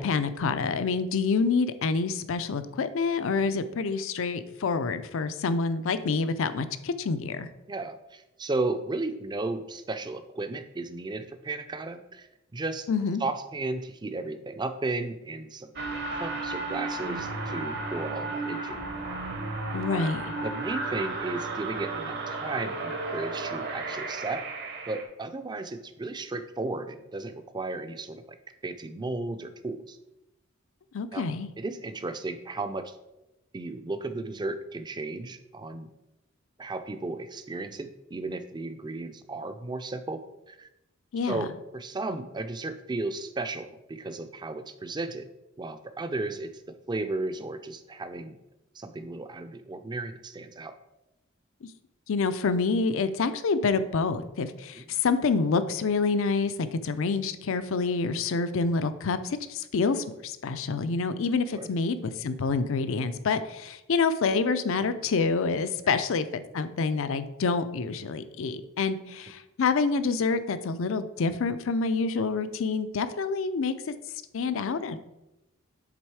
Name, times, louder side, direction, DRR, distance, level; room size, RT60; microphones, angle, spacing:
voice 1, 0.0-7.5 12.9-13.2 19.7-20.2 30.9-31.5 41.1-41.5 51.6-51.7 52.1-73.7 74.3-75.0, left 4 dB, 65° left, 12 dB, 0.5 m, -27 dB
voice 2, 7.7-12.3 12.5-12.9 13.2-18.8 19.9-20.1 20.4-24.4 24.9-28.4 28.6-30.0 31.1-31.3 31.6-33.0 33.5-35.9 36.6-40.2 40.5-40.7 41.2-45.3 45.6-48.4 48.7-50.7 54.7-54.8 61.5-61.7 65.8-66.0, right 2 dB, 20° right, 9 dB, 0.4 m, -34 dB
sound 1, 15.8-25.0, right 3 dB, 55° right, 0.9 m, -33 dB
7.5 x 3.6 x 4.7 m, 0.93 s
head